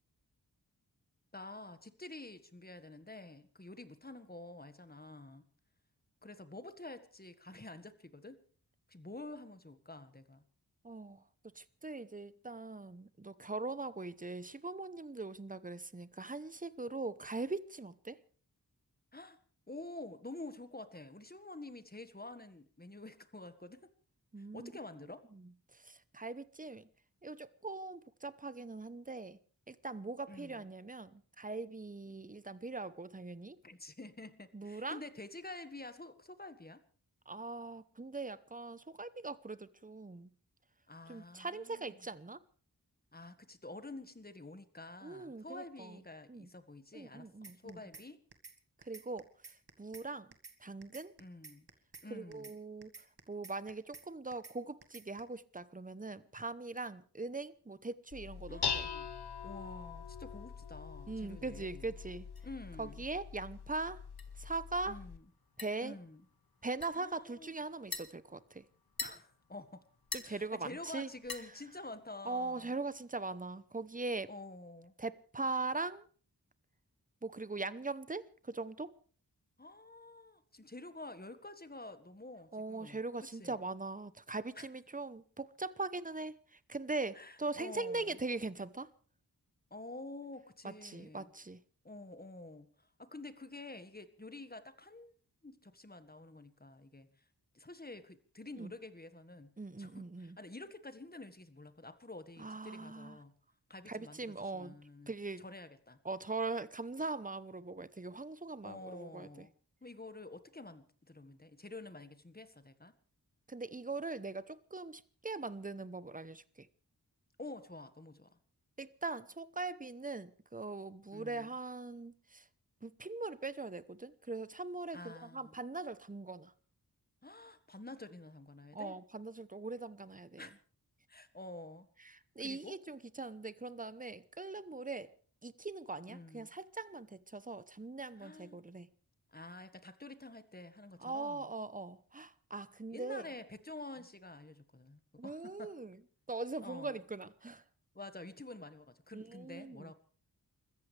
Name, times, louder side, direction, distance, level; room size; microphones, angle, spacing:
voice 1, 1.3-5.5 6.2-8.4 8.9-10.4 19.1-19.4 19.7-23.8 24.4-25.2 30.3-30.7 33.6-36.8 40.9-42.1 43.1-48.2 51.2-51.7 52.0-52.5 58.5-59.1 59.4-61.9 62.4-63.0 64.8-65.3 65.8-66.3 66.9-67.5 69.0-69.8 70.2-72.8 74.3-75.0 79.6-83.0 83.3-83.6 84.5-84.7 87.1-88.2 89.7-91.3 91.8-95.1 95.4-97.3 97.5-99.5 99.8-103.3 103.7-106.0 108.6-109.5 109.8-112.9 117.4-118.4 121.1-121.5 124.9-125.6 127.2-129.0 130.4-130.5 131.1-131.9 132.4-132.8 136.1-136.5 138.2-138.6 139.3-141.5 142.9-145.7 146.6-147.0 147.9-149.9, left 2 dB, 25° left, 1.6 m, -49 dB
voice 2, 10.8-11.2 11.5-18.2 24.3-24.7 25.3-25.4 25.7-26.9 27.2-29.4 29.7-33.6 34.5-35.0 37.3-40.3 41.1-42.4 45.0-46.0 46.3-46.5 46.9-47.8 48.9-49.3 49.8-50.3 50.6-51.1 52.1-52.9 53.3-58.9 61.1-62.2 62.8-64.0 64.4-65.0 65.6-65.9 66.6-68.6 70.1-71.1 72.3-74.3 75.0-76.0 77.2-78.9 82.5-88.9 90.6-91.6 98.6-98.7 99.6-100.4 102.4-103.2 103.9-104.7 105.1-105.4 106.0-109.5 113.5-116.7 118.8-122.4 122.8-126.5 128.7-130.4 132.1-135.1 135.4-138.9 141.0-143.2 145.2-146.0 146.3-147.6 149.1-149.9, right 3 dB, 20° right, 0.9 m, -41 dB
sound 1, 47.4-48.1 48.3-48.6 48.8-50.1 50.3-50.6 50.8-52.1 52.3-52.6 52.8-54.1 54.3-54.6 54.8-55.2, right 4 dB, 85° right, 1.8 m, -52 dB
Dishes pots and pans, 58.1-65.2, left 7 dB, 85° left, 0.9 m, -43 dB
sound 2, 62.3-72.1, left 4 dB, 65° left, 1.9 m, -49 dB
29.5 x 14.0 x 3.4 m
wide cardioid pair, 55°, 38 cm